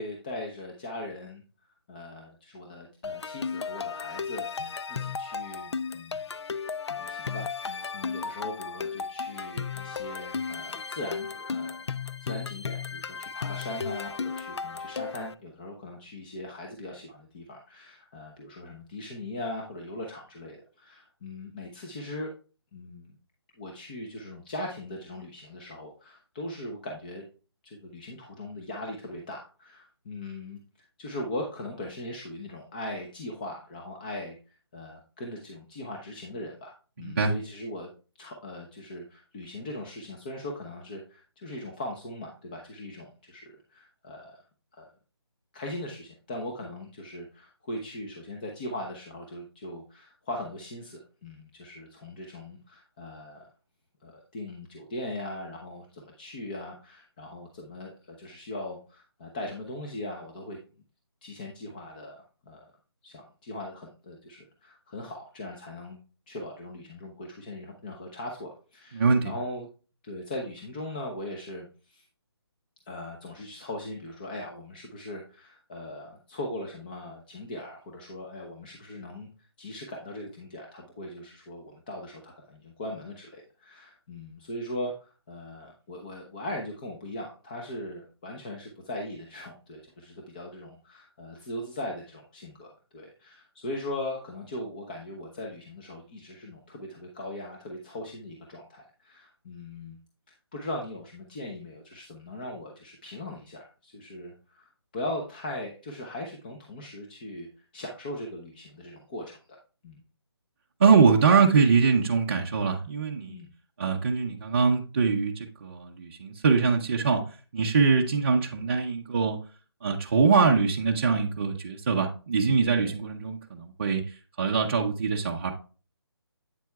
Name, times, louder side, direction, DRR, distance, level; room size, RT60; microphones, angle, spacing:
voice 1, 0.0-1.4 1.9-6.2 6.9-11.8 12.2-22.3 22.7-23.2 23.6-27.2 27.6-37.9 38.2-44.4 44.7-44.9 45.5-53.5 54.0-60.6 61.2-62.7 63.0-66.0 66.3-69.7 70.0-72.0 72.9-79.3 79.6-100.0 100.3-107.5 107.7-109.6 109.8-110.0 113.3-113.5 122.7-122.9, left 1 dB, 20° left, 1 dB, 0.7 m, -39 dB
sound 1, 3.0-15.3, left 5 dB, 85° left, 0.5 m, -34 dB
voice 2, 37.0-37.3 68.9-69.3 110.8-113.4 113.8-117.2 117.5-119.4 119.8-125.5, right 5 dB, 30° right, -2 dB, 0.6 m, -23 dB
8.4 x 7.5 x 2.3 m, 0.36 s
hypercardioid pair, 170°, 14 cm